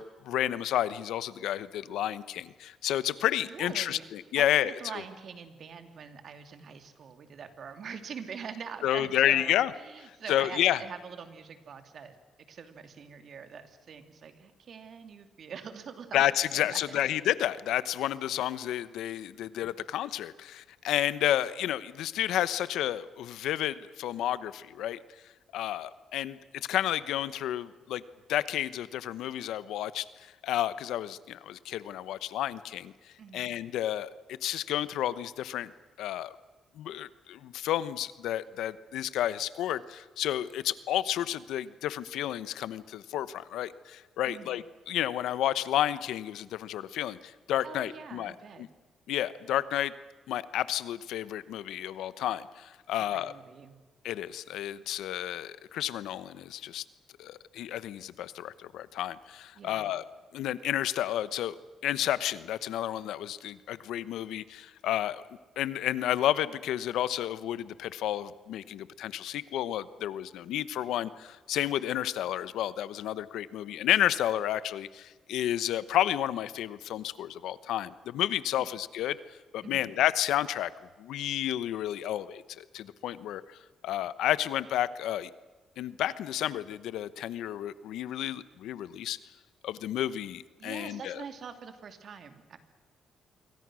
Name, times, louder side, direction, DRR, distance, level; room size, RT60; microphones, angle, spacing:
voice 1, 0.0-5.0 8.8-9.7 10.1-10.8 16.1-25.0 25.5-28.0 28.3-32.9 33.3-34.1 34.4-35.7 36.0-36.3 36.8-48.3 48.6-48.7 49.1-49.9 50.3-53.3 54.0-56.8 57.2-60.0 60.3-61.6 61.8-65.2 65.6-79.2 79.5-80.7 81.0-83.6 83.8-85.3 85.8-89.2 89.6-91.2, left 12 dB, 85° left, 16 dB, 1.0 m, -31 dB
voice 2, 3.5-4.0 4.4-12.2 12.5-16.2 16.7-17.0 33.2-33.5 44.3-44.6 47.6-48.7 52.9-53.8 59.6-59.9 78.6-78.7 79.6-79.9 90.6-92.6, right 6 dB, 55° right, 8 dB, 2.8 m, -44 dB
27.5 x 24.0 x 6.3 m, 1.3 s
cardioid pair, 95°, 0 cm